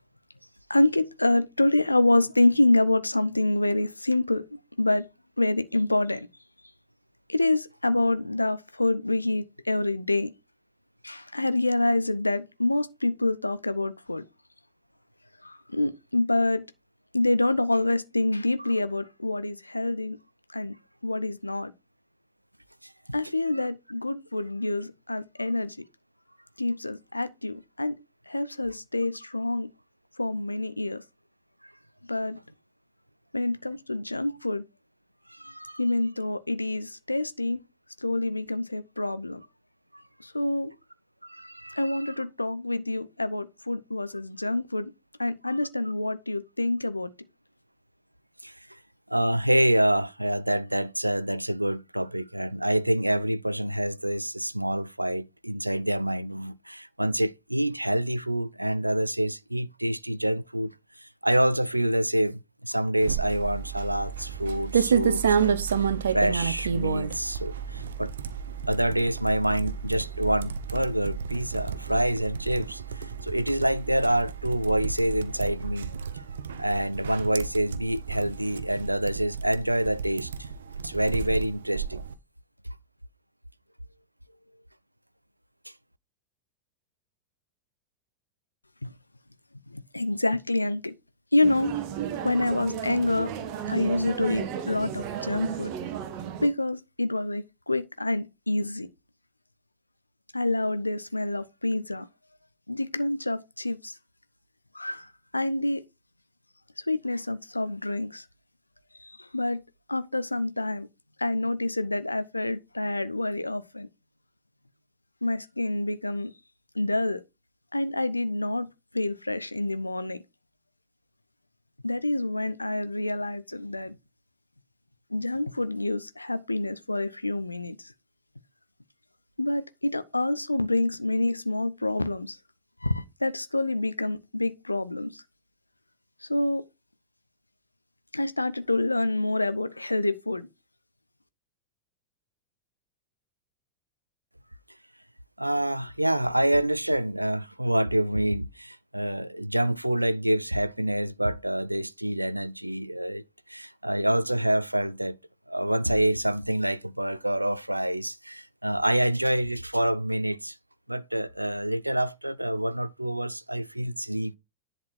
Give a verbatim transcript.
Ankit, uh, today I was thinking about something very simple but very important. It is about the food we eat every day. I realized that most people talk about food, mm, but they don't always think deeply about what is healthy and what is not. I feel that good food gives us energy, keeps us active, and helps us stay strong for many years. But when it comes to junk food, even though it is tasty, slowly becomes a problem. So, I wanted to talk with you about food versus junk food and understand what you think about it. Uh, hey, uh, yeah, that that's uh, that's a good topic, and I think every person has this small fight inside their mind. One said eat healthy food, and the other says eat tasty junk food. I also feel the same. Some days I want salads, This fruits, is the sound of someone typing on a fresh keyboard. meals, but other days my mind just want burger, pizza, fries, and chips. So it is like there are two voices inside me, and one voice says eat healthy and the other says enjoy the taste. It's very very interesting. Exactly, Ankit. You know, when I was younger, I loved it because it was a quick and easy. I loved the smell of pizza, the crunch of chips, and the sweetness of soft drinks. But after some time, I noticed that I felt tired very often. My skin became dull and I did not feel fresh in the morning. That is when I realized that junk food gives happiness for a few minutes, but it also brings many small problems that slowly become big problems. So I started to learn more about healthy food. Uh, yeah, I understand uh, what you mean. Uh, junk food like gives happiness, but uh, they steal energy. Uh, it, I also have felt that uh, once I ate something like a burger or fries, uh, I enjoyed it for minutes, but uh, uh, later after uh, one or two hours, I feel sleep.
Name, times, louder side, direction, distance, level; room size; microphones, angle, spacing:
voice 1, 0.7-4.4 4.8-5.1 5.4-6.3 7.3-10.3 11.0-14.2 15.4-16.6 17.1-20.2 20.5-20.7 21.0-21.7 23.1-25.8 26.6-27.9 28.3-29.7 30.2-31.0 32.1-32.4 33.3-34.6 35.8-37.6 38.0-39.4 40.2-40.7 41.8-44.9 45.2-47.1 88.8-88.9 89.7-90.9 91.3-91.7 92.2-93.3 93.7-95.7 96.4-98.9 100.3-102.1 102.7-104.0 104.7-105.1 105.3-105.8 106.9-108.2 109.0-109.6 109.9-110.9 111.2-113.9 115.2-116.3 116.8-117.2 117.7-118.7 118.9-120.2 121.8-123.9 125.1-127.9 129.4-132.4 132.8-135.2 136.2-136.6 138.1-140.5, left 2 dB, 85° left, 0.6 m, -27 dB
voice 2, 35.3-35.8 39.9-40.0 41.2-42.1 45.5-45.6 48.4-48.8 49.1-60.7 61.0-68.1 68.7-75.9 76.6-80.5 80.8-82.0 145.4-153.2 153.5-155.2 155.5-160.5 160.9-164.3, right 1 dB, 85° right, 0.4 m, -27 dB
sound 1, 63.0-82.1, right 7 dB, 65° right, 0.8 m, -31 dB
sound 2, 91.4-96.5, right 9 dB, 40° right, 1.3 m, -34 dB
10.5 x 4.3 x 4.4 m
figure-of-eight pair, 90°, 0 cm